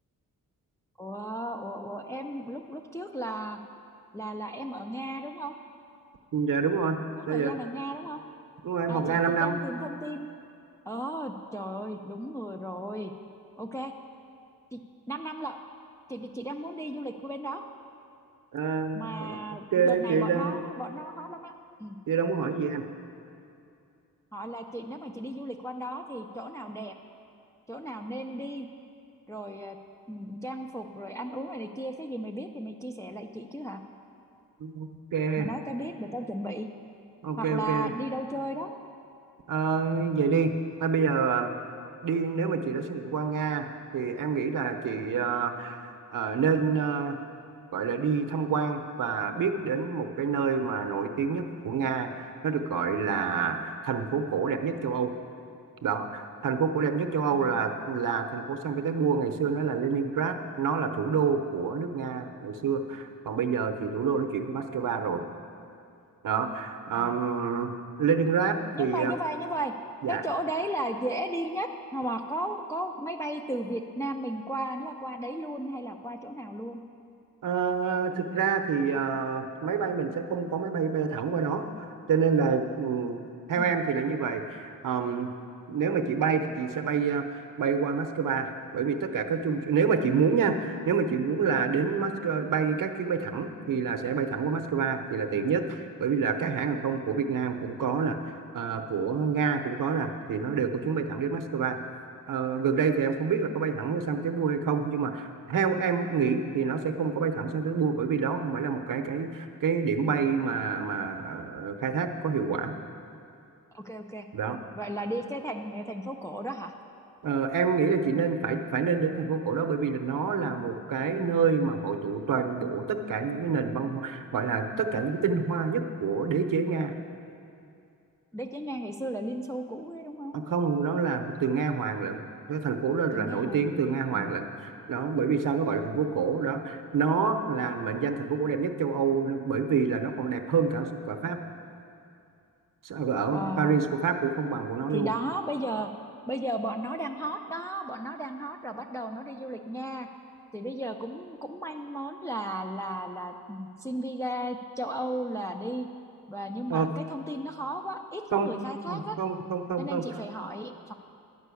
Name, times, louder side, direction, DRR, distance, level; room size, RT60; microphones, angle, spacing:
voice 1, 1.0-3.6 4.1-5.5 7.2-8.2 8.9-10.3 10.9-13.1 13.6-13.9 14.7-14.8 15.1-15.6 16.1-17.6 18.9-21.5 21.8-22.0 24.3-26.9 27.7-28.7 29.3-29.8 30.1-33.8 35.4-36.7 37.4-38.7 57.3-57.8 66.9-67.2 68.7-69.7 70.1-76.8 83.5-83.7 113.7-114.3 114.7-116.7 121.1-121.2 128.3-130.4 133.1-133.8 134.1-134.5 143.3-143.9 144.9-145.9 146.3-150.1 150.5-155.9 156.3-159.2 159.8-160.9, right 1 dB, 10° left, 2 dB, 0.3 m, -35 dB
voice 2, 6.3-7.0 7.3-7.5 8.6-9.6 18.5-19.4 19.7-20.6 22.1-22.8 34.6-35.5 37.2-37.9 39.5-40.5 40.8-41.5 42.0-47.2 47.7-55.1 55.8-65.2 66.2-67.7 68.0-69.1 70.0-70.2 77.4-81.7 82.1-83.2 83.5-85.3 85.7-101.8 102.3-112.7 114.3-114.6 117.2-126.9 130.3-132.2 132.5-141.4 142.8-145.1 156.7-156.9 158.3-158.5 158.9-160.2, right 6 dB, 65° right, 7 dB, 0.7 m, -28 dB
11.0 x 5.4 x 8.2 m, 2.5 s
wide cardioid pair, 160°, 35 cm